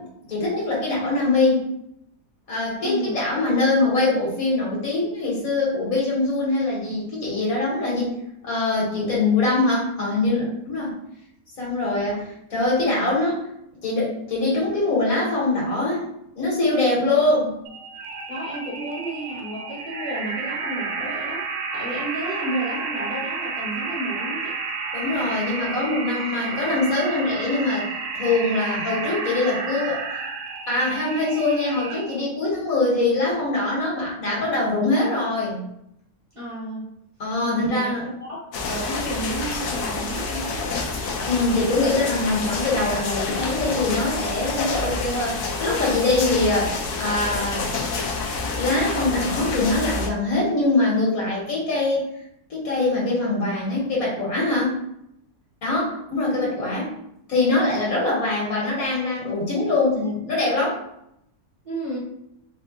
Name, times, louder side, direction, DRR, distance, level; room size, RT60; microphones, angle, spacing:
voice 1, 0.0-1.7 2.5-8.2 8.4-11.0 11.6-13.4 13.8-16.1 16.4-17.5 24.9-27.9 28.1-30.0 30.7-35.7 37.2-38.2 41.2-47.7 48.6-52.1 52.5-54.8 55.6-56.9 57.3-60.8, left 2 dB, 65° left, -4 dB, 1.8 m, -23 dB
voice 2, 2.8-3.1 17.0-17.2 18.3-21.5 21.7-24.6 36.3-36.9 37.4-38.4 38.7-40.8 56.3-56.4 61.6-62.0, right 1 dB, 20° right, -8 dB, 1.6 m, -31 dB
sound 1, 17.7-32.2, right 4 dB, 70° right, 0.5 m, -31 dB
sound 2, 38.5-50.1, left 3 dB, 90° left, 1.2 m, -28 dB
4.3 x 2.4 x 3.7 m, 0.77 s
omnidirectional pair, 1.6 m